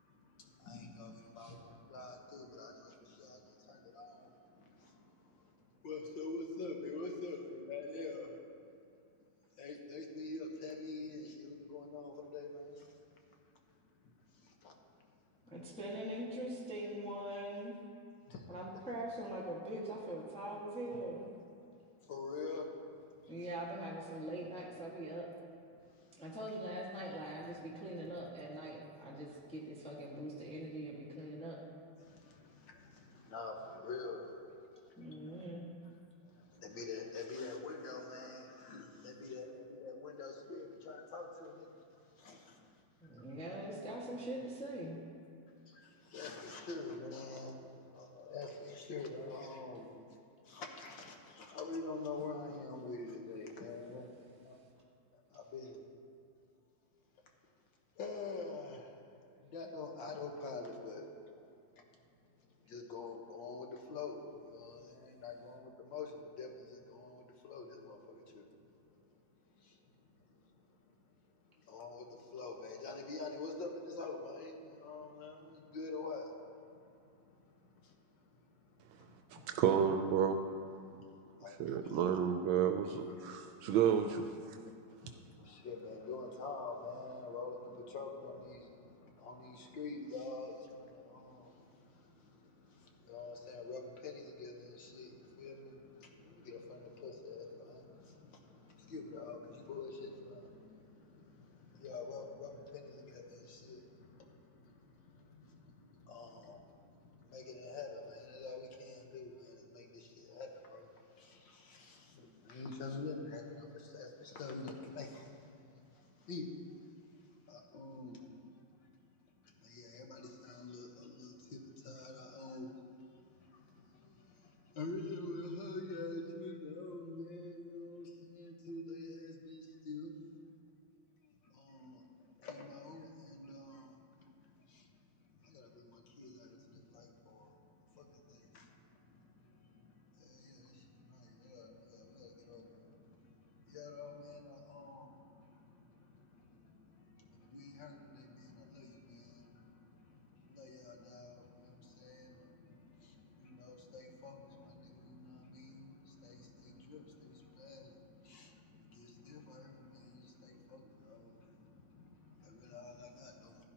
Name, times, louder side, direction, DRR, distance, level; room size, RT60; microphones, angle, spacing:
voice 1, 0.0-5.5 5.8-8.4 9.6-13.0 14.0-14.8 18.3-18.5 22.0-22.7 23.2-23.3 25.7-26.2 32.0-34.8 35.1-35.2 35.8-35.9 36.3-42.6 45.7-49.9 50.4-54.1 54.4-54.6 55.1-55.8 58.0-59.0 59.3-61.1 61.8-61.9 62.6-68.6 69.6-69.8 70.2-70.8 71.6-78.0 78.3-79.6 80.8-82.0 83.1-83.2 84.5-84.7 85.0-116.8 117.2-118.3 118.8-118.9 119.4-130.2 131.4-132.0 132.4-134.9 135.4-163.6, left 3 dB, 70° left, 2 dB, 1.9 m, -47 dB
voice 2, 15.5-17.7 18.5-21.3 23.3-25.3 26.2-31.6 35.0-35.7 43.0-45.0, right 1 dB, 5° left, -5 dB, 1.4 m, -43 dB
voice 3, 79.5-80.4 81.6-84.3, right 8 dB, 85° right, 6 dB, 1.4 m, -31 dB
16.0 x 11.0 x 2.9 m, 2.6 s
omnidirectional pair, 2.2 m